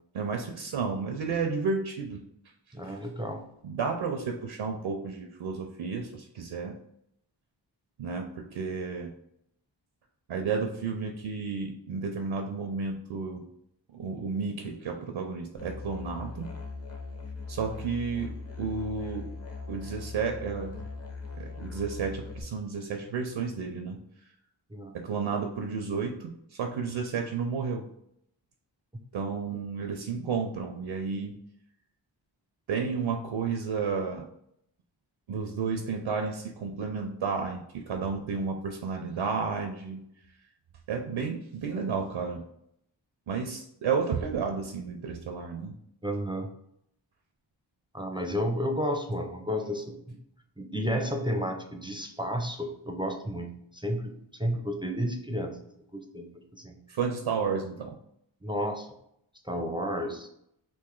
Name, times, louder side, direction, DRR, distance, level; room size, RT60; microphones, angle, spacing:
voice 1, 0.1-2.2 2.8-3.0 3.6-6.7 8.0-9.1 10.3-13.4 13.9-16.5 17.5-19.3 19.7-20.8 21.4-24.0 24.9-27.9 29.1-31.3 32.7-34.3 35.3-40.0 40.9-42.4 43.3-45.8 56.9-58.0, right 5 dB, 75° right, 4 dB, 0.5 m, -32 dB
voice 2, 2.7-3.4 24.7-24.9 29.5-29.6 46.0-46.5 47.9-50.2 50.6-55.6 55.9-56.8 58.4-58.9 59.4-60.3, equal, 10° right, 4 dB, 0.4 m, -32 dB
Musical instrument, 15.6-22.4, left 4 dB, 30° left, 0.8 m, -40 dB
3.1 x 2.5 x 3.6 m, 0.74 s
wide cardioid pair, 65°, 48 cm